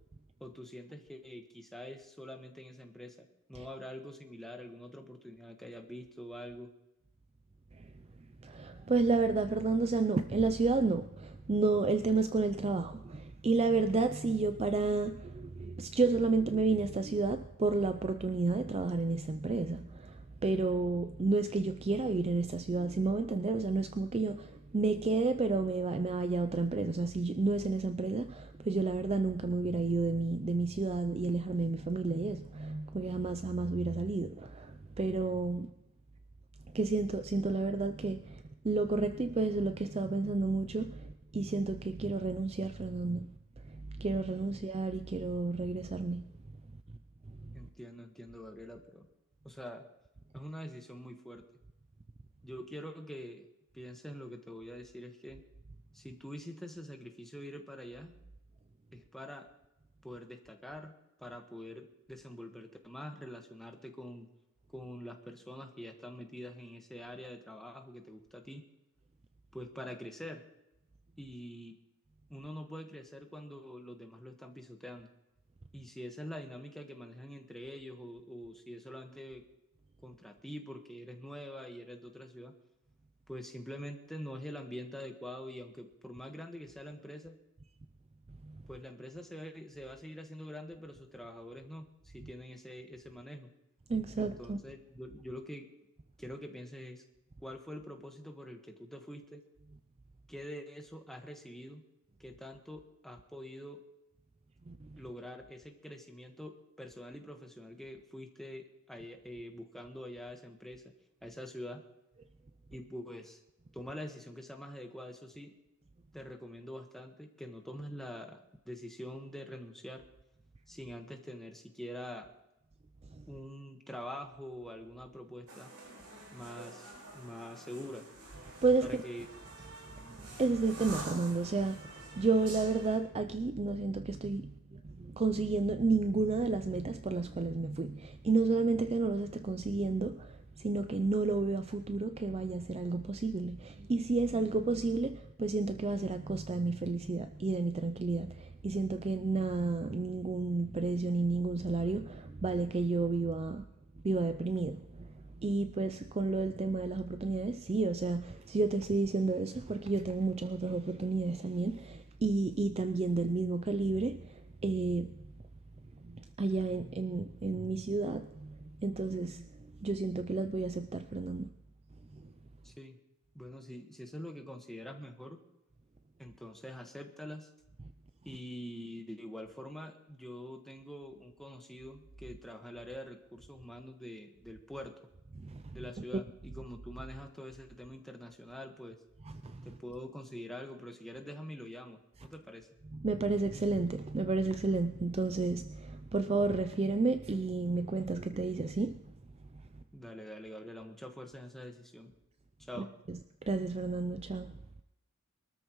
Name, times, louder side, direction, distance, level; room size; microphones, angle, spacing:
voice 1, 0.4-6.7 44.5-44.6 47.5-49.1 49.4-49.8 50.3-51.4 52.4-53.4 53.7-55.4 55.9-58.1 58.9-59.5 60.0-60.9 61.2-64.3 64.7-68.6 69.5-70.4 71.2-71.8 72.3-75.1 75.7-79.4 80.0-82.5 83.3-87.4 88.7-93.5 94.2-95.7 96.2-97.0 97.4-99.4 100.3-101.8 102.2-103.8 105.0-110.8 111.2-111.8 112.7-113.4 113.7-115.5 116.1-118.4 118.6-120.0 120.7-122.3 123.3-125.7 126.3-128.1 128.8-129.3 172.6-173.0 173.3-175.4 176.2-177.5 178.2-184.9 185.7-189.0 189.6-192.7 199.9-202.1 202.7-202.9, equal, ahead, 1.3 m, -45 dB
voice 2, 8.4-35.7 36.7-43.3 43.6-46.3 47.4-47.5 88.4-88.6 93.9-94.6 104.7-105.0 123.1-123.3 128.6-129.0 130.1-153.6 154.0-165.2 166.0-171.5 172.1-172.3 185.4-185.8 186.1-186.2 189.3-189.6 192.9-199.0 202.8-204.6, right 3 dB, 25° right, 0.4 m, -31 dB
sound 1, 125.5-133.0, right 2 dB, 85° right, 4.7 m, -48 dB
23.0 x 13.5 x 3.1 m
head